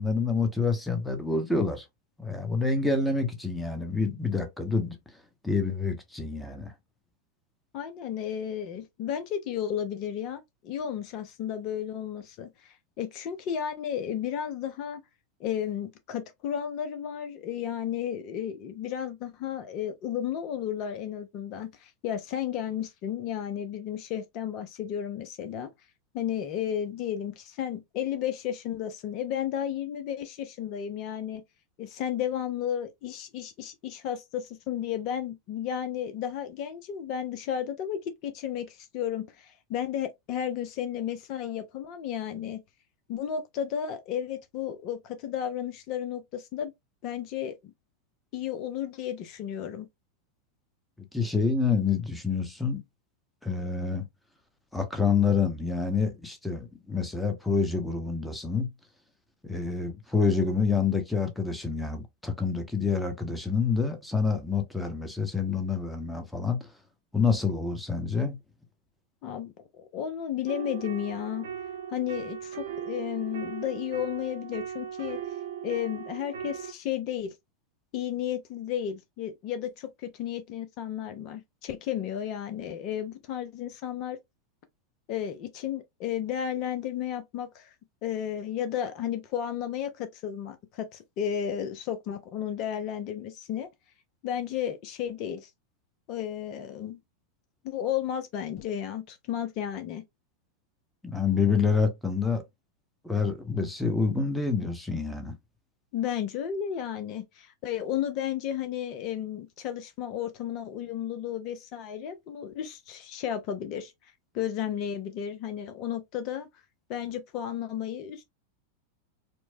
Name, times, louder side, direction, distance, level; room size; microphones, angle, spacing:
voice 1, 0.0-1.8 2.2-5.0 5.4-6.7 51.1-52.8 53.4-54.0 54.7-58.7 59.4-66.7 67.1-68.4 101.0-102.4 103.0-105.3, left 5 dB, 5° left, 0.9 m, -27 dB
voice 2, 7.7-15.0 15.4-25.7 26.1-31.4 31.8-42.6 43.1-46.7 47.0-47.7 48.3-49.9 69.2-71.5 71.9-75.2 75.6-77.3 77.9-84.2 85.1-87.7 88.0-93.7 94.2-95.5 96.1-97.0 97.6-100.0 105.9-113.9 114.3-116.5 116.9-118.2, left 9 dB, 40° left, 0.5 m, -33 dB
sound 1, 70.5-76.7, right 8 dB, 65° right, 0.8 m, -38 dB
4.4 x 2.1 x 2.7 m
figure-of-eight pair, 90°, 0 cm